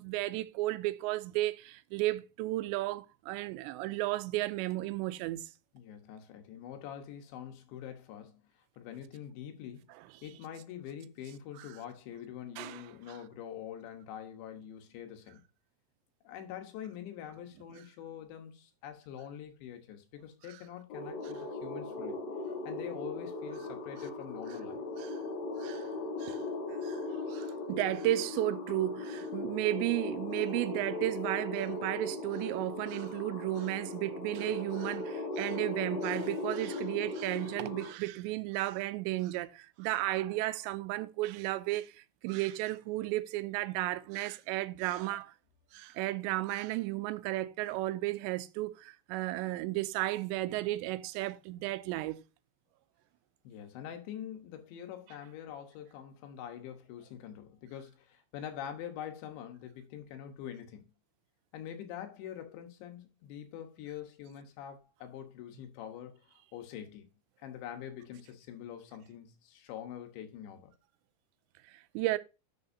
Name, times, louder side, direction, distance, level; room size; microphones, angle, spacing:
voice 1, 0.0-5.5 11.6-11.7 12.6-13.2 25.0-25.2 25.6-25.9 26.2-26.4 26.7-45.3 45.7-52.2 71.7-72.2, right 17 dB, 85° right, 2.8 m, -34 dB
voice 2, 5.8-8.4 8.8-9.8 10.2-15.4 16.3-22.2 22.7-24.8 53.5-60.9 61.5-67.1 67.4-70.7, left 9 dB, 80° left, 3.5 m, -45 dB
sound 1, 20.9-37.9, left 3 dB, 65° left, 3.0 m, -38 dB
11.5 x 6.1 x 2.7 m
omnidirectional pair, 5.1 m